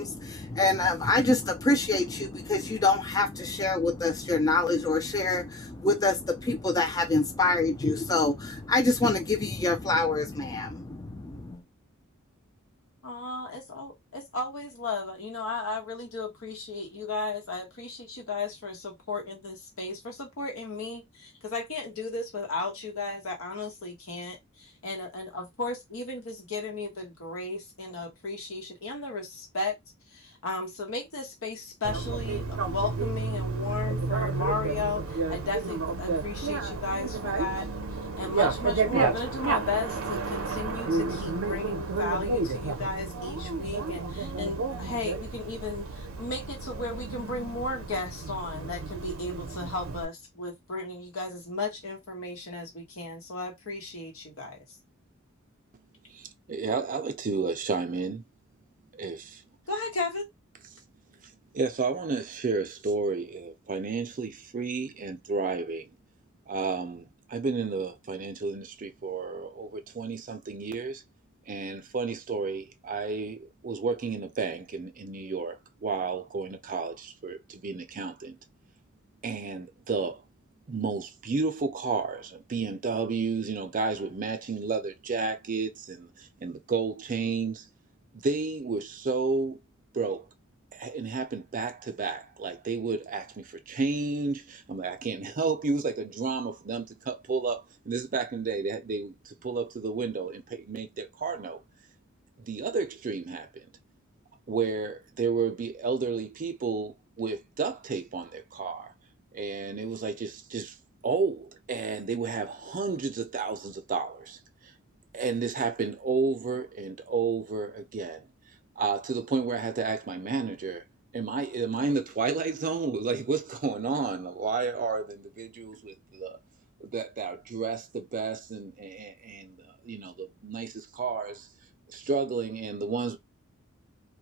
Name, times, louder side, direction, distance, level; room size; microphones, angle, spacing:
voice 1, 0.0-11.6, left 3 dB, 20° left, 0.4 m, -26 dB
voice 2, 13.0-24.4 24.8-29.7 30.1-37.7 38.2-54.6 59.7-60.3, left 3 dB, 85° left, 1.1 m, -34 dB
Bicycle, 31.8-50.0, right 4 dB, 80° right, 0.6 m, -31 dB
voice 3, 56.1-58.2 58.9-59.4 61.2-65.9 66.5-71.0 71.5-78.4 79.2-80.2 80.7-87.7 88.2-89.6 89.9-90.3 90.7-101.6 102.4-103.7 104.5-108.9 109.3-110.7 111.0-114.4 115.1-118.2 118.8-120.8 121.1-126.4 126.8-131.5 131.9-133.2, right 4 dB, 40° right, 0.5 m, -31 dB
2.3 x 2.1 x 2.7 m
head